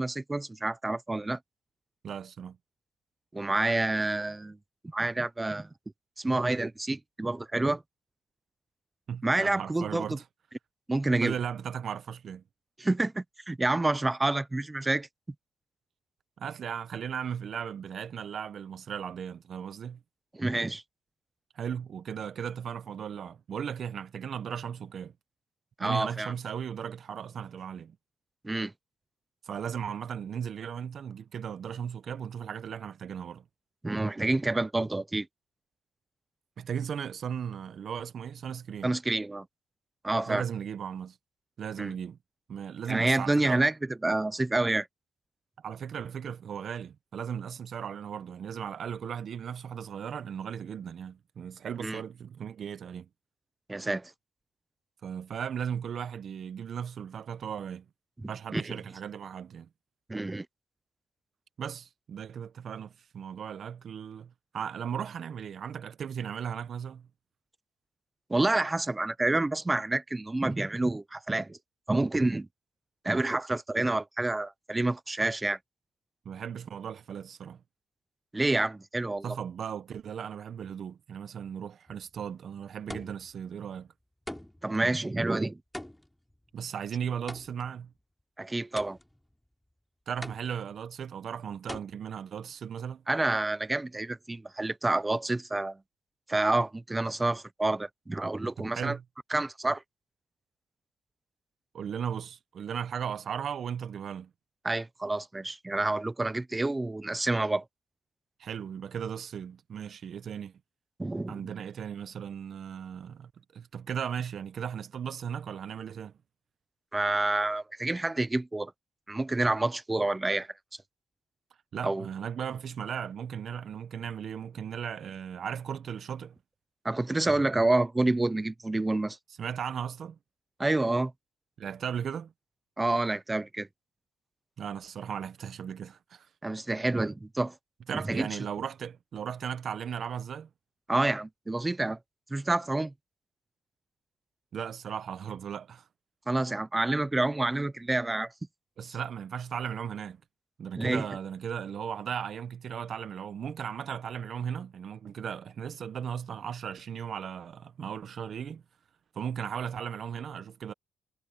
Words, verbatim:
سيكونس مش عارف تعرفها ولا لا. لا الصراحه. ومعايا معايا لعبه اسمها هايد اند سيك دي برضه حلوه. معايا لعب كروت برضه ممكن اجيبها. اللعبه بتاعتك ما اعرفهاش ليه؟ يا عم اشرحها لك مفيش مشاكل. هات لي يعني خلينا نعمل في اللعبه بتاعتنا اللعبه المصريه العاديه، انت فاهم قصدي؟ ماشي حلو. وكده كده اتفقنا في موضوع اللعب. بقول لك ايه، احنا محتاجين نضاره شمس وكاب. اه هناك شمس قوي ودرجه حراره اصلا هتبقى عاليه، امم فلازم عامه ننزل ليه وانت نجيب كده نضاره شمس وكاب ونشوف الحاجات اللي احنا محتاجينها برضه. محتاجين كابات برضه اكيد. محتاجين صن صن اللي هو اسمه ايه، صن سكرين. صن سكرين اه اه فعلا لازم نجيبه عامه، لازم مم. نجيبه. لازم يعني هي الدنيا هناك بتبقى صيف قوي يعني. على فكره الفكره هو غالي، فلازم نقسم سعره علينا برضه، يعني لازم على الاقل كل واحد يجيب لنفسه واحده صغيره لانه غالي جدا يعني. العلبه الصغيره ب ثلاثمية جنيه تقريبا. يا ساتر. فاهم لازم كل واحد يجيب لنفسه البتاع بتاعته هو جاي، ما ينفعش حد يشارك الحاجات دي مع حد يعني. مم. بس ده كده اتفقنا في موضوع الاكل. ع- لما نروح هنعمل ايه؟ عندك اكتيفيتي نعملها هناك مثلا؟ والله على حسب، انا تقريبا بسمع هناك ان هم بيعملوا حفلات، فممكن نقابل حفله في طريقنا ولا حاجه، فليه ما نخشهاش يعني. ما بحبش موضوع الحفلات الصراحه. ليه يا عم؟ دي حلوه والله. صخب بقى وكده، لا انا بحب الهدوء. يعني مثلا نروح نصطاد، انا بحب جدا الصيد، ايه رايك؟ طب ماشي حلوه دي. بس عايزين نجيب ادوات الصيد معانا. اكيد طبعا. تعرف محل ادوات صيد او تعرف منطقه نجيب منها ادوات الصيد مثلا؟ انا انا جنبي تقريبا في محل بتاع ادوات صيد، ف فاه ممكن انا اصرف في الحوار ده. اقول لكم مثلا حلو. خمسه صح؟ قول لنا بص قول لنا الحاجه واسعارها وانت تجيبها لنا. ايوه خلاص ماشي، يعني انا هقول لكم انا جبت ايه ونقسمها برضه. حلو، يبقى كده ده الصيد. ماشي، ايه تاني؟ عندنا ايه تاني مثلا؟ آه، طب كده ماشي، يعني كده هنصطاد بس هناك ولا هنعمل ايه تاني؟ ما محتاجين حد يجيب كوره، ممكن نلعب ماتش كوره ولا اي حاجه مثلا. لا او هناك بقى مفيش ملاعب. ممكن نلعب ممكن نعمل ايه؟ ممكن نلعب آه، عارف كرة الشاطئ؟ انا كنت لسه اقول لك او اه فولي بول، نجيب فولي بول مثلا. سمعت عنها اصلا؟ ايوه اه لعبتها قبل كده؟ اه اه لعبتها قبل كده. لا انا الصراحه ما لعبتهاش قبل كده. لا بس دي حلوه دي تحفه. ما تعرف يعني محتاجينش. لو رحت لو رحت هناك تعلمني العبها ازاي؟ اه يا عم دي بسيطه يا عم، انت مش بتعرف تعوم. لا الصراحه برضه لا. خلاص يا عم اعلمك العوم واعلمك اللعبه يا عم. بس لا ما ينفعش اتعلم العوم هناك. ده انا ليه؟ كده ده انا كده اللي هو هضيع ايام كتير قوي اتعلم العوم. ممكن عامه اتعلم العوم هنا يعني. ممكن كده، احنا لسه قدامنا اصلا عشرة عشرين يوم على ما اول الشهر يجي، فممكن احاول اتعلم العوم هنا، اشوف كده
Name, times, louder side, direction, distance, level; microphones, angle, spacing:
voice 1, 0.0-1.4 3.3-4.6 4.9-5.7 6.2-7.8 9.2-10.2 10.9-11.3 12.8-15.1 20.3-20.8 25.8-26.3 28.4-28.7 33.8-35.3 38.8-39.5 40.0-40.4 41.8-41.9 42.9-43.7 44.0-44.9 51.8-52.0 53.7-54.1 58.2-58.7 60.1-60.5 68.3-71.6 71.9-72.5 73.0-75.6 78.3-79.4 84.6-85.6 88.4-89.0 93.1-95.8 96.3-99.0 99.3-99.8 104.6-107.6 111.0-111.4 116.9-118.7 119.1-120.5 121.8-122.1 126.8-129.2 130.6-131.1 132.8-133.7 136.4-137.5 137.9-138.3 140.9-142.0 142.3-142.9 146.3-148.3 148.9-149.0 150.7-151.1, right 2 dB, 15° right, 0.7 m, -28 dB
voice 2, 2.0-2.6 9.1-10.2 11.1-12.4 16.4-20.0 21.5-25.1 25.8-28.0 29.4-33.4 36.6-38.9 40.3-41.2 41.6-42.2 42.5-43.6 45.6-53.1 55.0-57.8 58.3-59.7 61.6-67.1 76.2-77.6 79.2-83.9 86.5-87.9 90.1-93.0 98.6-99.0 101.7-104.3 108.4-110.5 111.3-116.1 121.7-126.3 129.4-130.2 131.6-132.3 134.6-136.3 137.9-140.5 144.5-145.9 148.8-150.2 150.6-158.6 159.1-160.7, right 8 dB, 60° right, 0.9 m, -36 dB
sound 1, 81.9-82.3 82.9-83.4 84.3-84.8 85.7-87.8 88.8-89.3 90.2-90.8 91.7-91.8, left 1 dB, 5° left, 4.1 m, -42 dB
cardioid pair, 90°, 0 cm